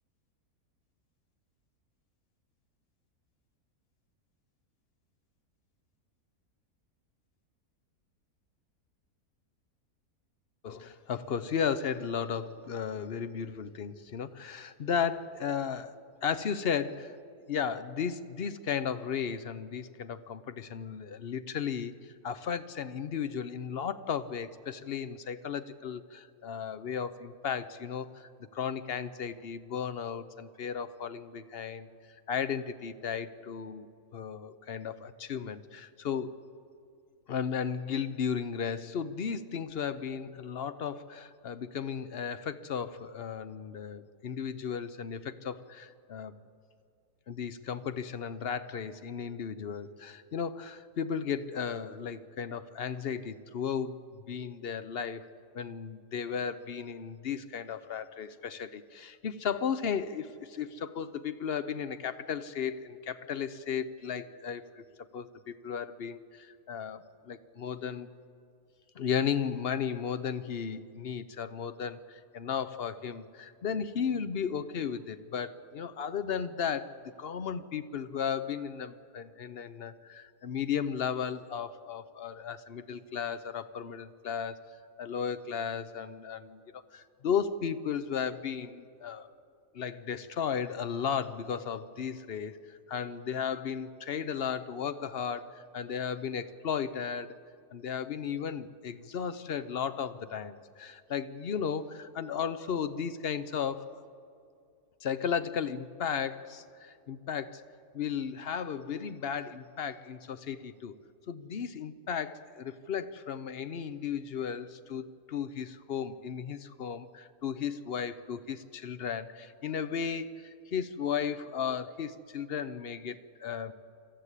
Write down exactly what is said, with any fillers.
course, of course, you have said a lot of uh, very beautiful things. You know that uh, as you said, yeah, this this kind of race and this kind of competition uh, literally affects an individual in lot of way, especially in psychological uh, way of impacts. You know, the chronic anxiety, burnouts, and fear of falling behind, identity tied to uh, kind of achievements. So and and guilt during rest, so these things have been a lot of uh, becoming uh, effects of uh, and uh, individuals and effects of uh, these competition and rat race in individuals. You know, people get uh, like kind of anxiety throughout being their life when they were being in this kind of rat race, especially if suppose hey, if, if if suppose the people who have been in a capital state in capitalist state, like uh, if, if suppose the people who are being uh, like more than earning money more than he needs or more than enough for him, then he will be okay with it. But you know, other than that, the common people who have been in a in, in a, a medium level of of or as a middle class or upper middle class, a lower class, and and you know, those peoples who have been uh, like destroyed a lot because of this race, and they have been tried a lot, work hard, and they have been exploited, and they have been even exhausted lot of the times, like you know. And also these kinds of psychological impacts impacts will have a very bad impact in society too. So these impacts reflect from any individuals to to his home, in his home, to his wife, to his children. In a way, his wife or his children may get uh,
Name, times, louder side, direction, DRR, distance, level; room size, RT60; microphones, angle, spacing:
voice 1, 10.6-15.9 16.2-17.2 17.5-31.9 32.3-33.9 34.1-36.4 37.3-46.3 47.3-55.3 55.5-64.8 65.1-68.1 69.0-84.7 85.0-86.6 86.9-89.3 89.7-97.4 97.7-104.0 105.0-107.6 107.9-111.0 111.3-123.7, left 7 dB, 50° left, 13 dB, 0.8 m, -35 dB
25.5 x 14.5 x 8.3 m, 2.4 s
omnidirectional pair, 1.6 m